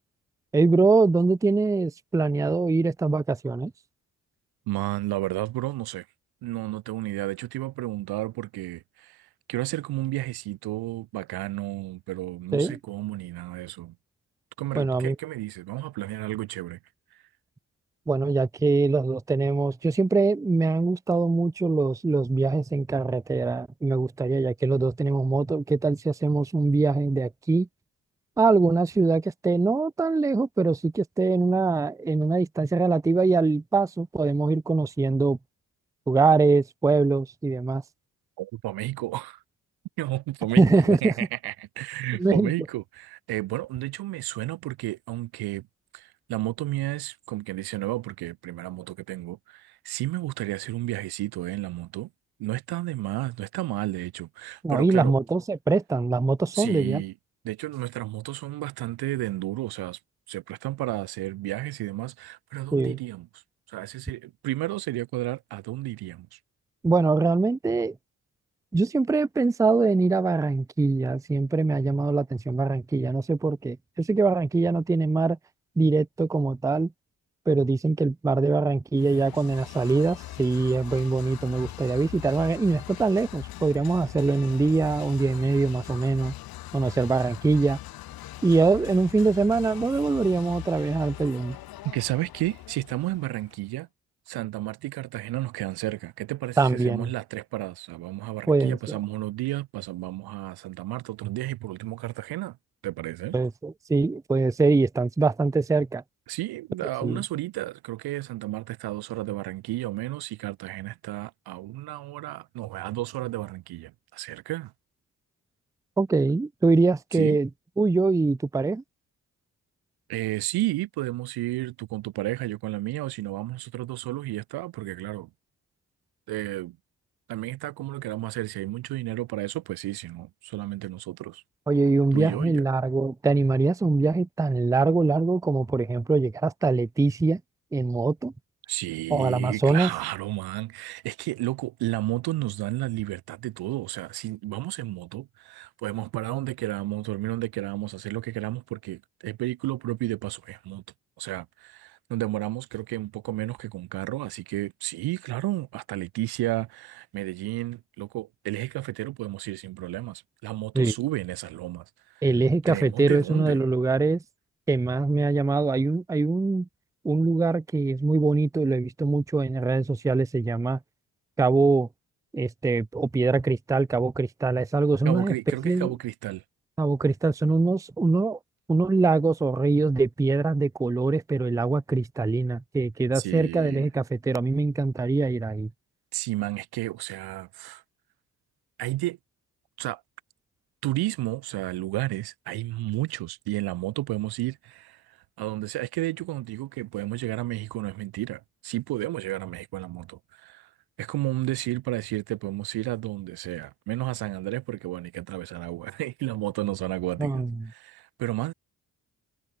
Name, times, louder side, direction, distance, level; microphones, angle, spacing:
voice 1, 0.5-3.7 12.5-12.8 14.7-15.2 18.1-27.7 28.4-35.4 36.1-37.8 40.6-41.1 42.2-42.5 54.6-57.0 62.7-63.0 66.8-67.9 68.7-75.4 75.8-76.9 77.5-86.3 86.7-87.8 88.4-91.6 96.6-97.1 98.5-99.0 103.3-106.0 107.0-107.2 116.0-117.5 117.8-118.8 131.7-137.4 137.7-138.3 139.1-139.9 160.7-160.9 162.2-164.2 164.7-166.7 167.0-170.8 171.4-171.9 172.3-175.9 176.8-178.4 178.7-185.7 207.2-207.5, right 3 dB, 10° right, 0.4 m, -23 dB
voice 2, 4.7-6.1 6.4-13.9 14.6-16.8 38.4-39.4 40.0-45.7 45.9-52.1 52.4-55.1 56.5-57.1 57.4-60.0 60.3-63.3 63.7-66.4 91.8-93.9 94.3-102.6 102.8-103.4 106.3-114.7 117.1-117.4 120.1-125.3 126.3-126.8 127.3-131.4 132.1-132.6 138.7-150.8 151.2-161.8 162.7-163.6 175.0-176.4 183.1-183.9 186.1-187.8 188.8-189.2 189.8-190.0 190.8-200.7 201.0-208.5, right 16 dB, 85° right, 0.9 m, -32 dB
sound 1, 78.9-93.6, left 14 dB, 75° left, 0.8 m, -41 dB
supercardioid pair, 60°, 37 cm